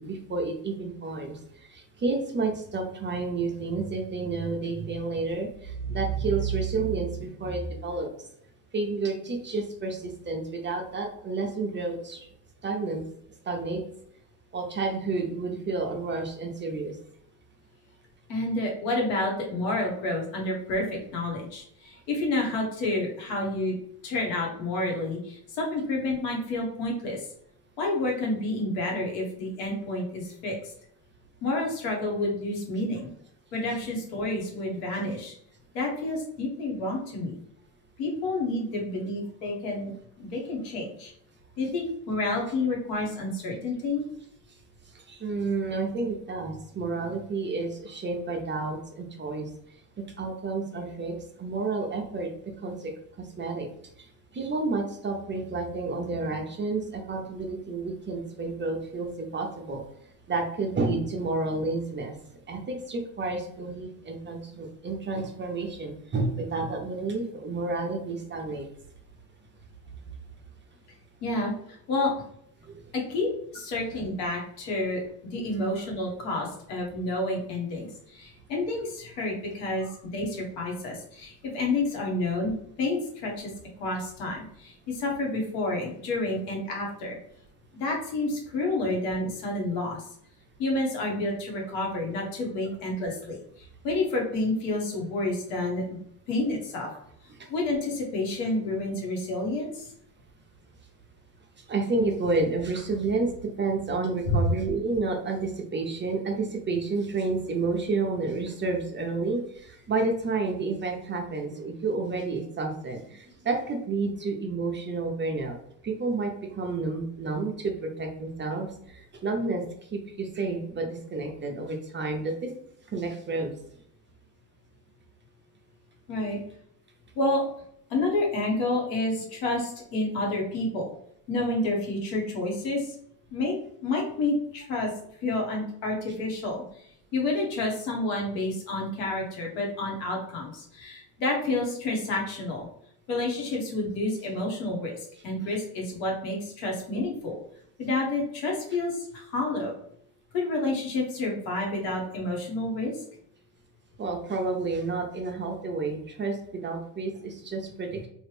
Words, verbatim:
before it even forms. Kids might stop trying new things if they know they fail later. That kills resilience before it develops. Failure teaches persistence. Without that, lesson growth stagnates, stagnates, while childhood would feel unrushed and serious. And uh, what about the moral growth under perfect knowledge? If you know how to how you turn out morally, self-improvement might feel pointless. Why work on being better if the endpoint is fixed? Moral struggle would lose meaning. Redemption stories would vanish. That feels deeply wrong to me. People need the belief they can they can change. Do you think morality requires uncertainty? Hmm, I think it does. Morality is shaped by doubts and choice. If outcomes are fixed, moral effort becomes a cosmetic. People might stop reflecting on their actions. Accountability weakens when growth feels impossible. That could lead to moral laziness. Ethics requires belief in, trans- in transformation. Without that belief, morality stagnates. Yeah. Well, I keep circling back to the emotional cost of knowing endings. Endings hurt because they surprise us. If endings are known, pain stretches across time. You suffer before, during, and after. That seems crueler than sudden loss. Humans are built to recover, not to wait endlessly. Waiting for pain feels worse than pain itself. Would anticipation ruin resilience? I think it would. Resilience depends on recovery, not anticipation. Anticipation trains emotional reserves early. By the time the event happens, you're already exhausted. That could lead to emotional burnout. People might become numb, numb to protect themselves. Numbness keeps you safe but disconnected over time. The disconnect grows. Right. Well, another angle is trust in other people. Knowing their future choices make, might make trust feel un- artificial. You wouldn't trust someone based on character, but on outcomes. That feels transactional. Relationships would lose emotional risk, and risk is what makes trust meaningful. Without it, trust feels hollow. Could relationships survive without emotional risk? Well, probably not in a healthy way. Trust without risk is just predictable.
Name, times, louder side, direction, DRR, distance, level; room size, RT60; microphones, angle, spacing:
voice 1, 0.0-8.1 8.7-12.3 12.6-13.0 13.4-13.8 14.5-17.0 44.5-44.6 44.9-49.5 50.0-52.3 52.6-52.9 53.2-53.7 54.0-59.8 60.3-62.1 62.5-68.7 72.7-72.8 79.8-80.0 97.3-97.5 101.7-115.6 115.8-122.5 122.9-123.5 146.9-147.0 154.0-158.1, right 3 dB, 25° right, 2 dB, 0.5 m, -30 dB
voice 2, 18.3-23.7 24.0-27.2 27.8-30.6 31.4-33.1 33.5-35.3 35.7-37.4 38.0-39.9 40.2-41.1 41.6-44.1 71.2-71.5 71.9-72.1 72.9-75.0 75.3-83.5 83.8-87.2 87.7-90.0 90.6-93.4 93.8-96.0 96.3-96.9 97.5-99.8 104.3-104.4 126.1-126.4 127.1-127.4 127.9-130.9 131.3-132.9 133.3-133.6 133.8-134.9 135.2-136.6 137.1-142.7 143.1-144.9 145.2-147.4 147.8-149.7 150.3-152.9, left 2 dB, 85° left, 0 dB, 1.3 m, -29 dB
3.1 x 2.5 x 3.2 m, 0.70 s
supercardioid pair, 100°, 48 cm